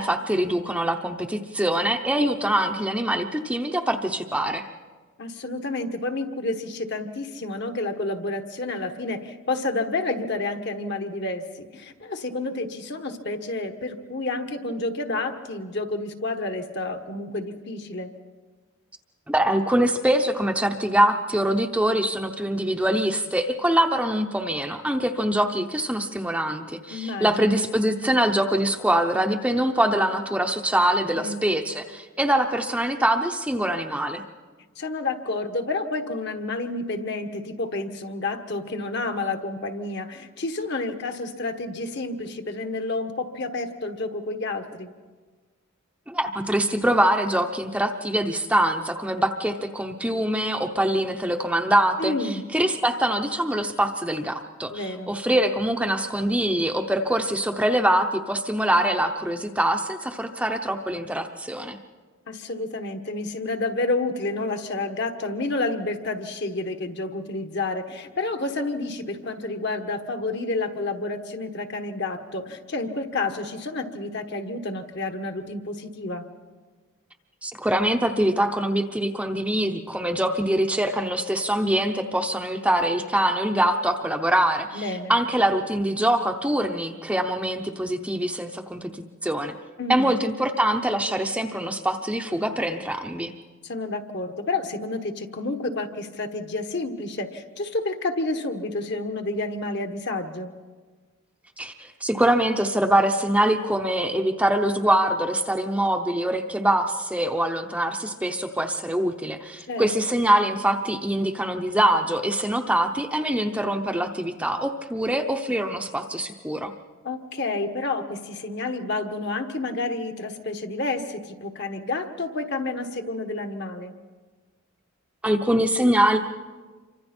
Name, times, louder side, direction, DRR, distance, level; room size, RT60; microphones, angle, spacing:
voice 1, 0.0-4.6 19.3-34.2 46.1-61.8 77.4-89.5 89.9-93.3 101.6-116.7 125.2-126.2, right 1 dB, 5° right, 4 dB, 0.8 m, -24 dB
voice 2, 5.2-18.1 26.9-27.6 31.1-31.4 34.8-44.9 52.0-52.4 54.7-55.1 62.3-76.2 84.7-85.2 89.8-90.1 93.6-100.5 109.7-109.9 117.0-123.9, left 2 dB, 50° left, 6 dB, 1.4 m, -30 dB
28.0 x 24.5 x 4.4 m, 1.4 s
head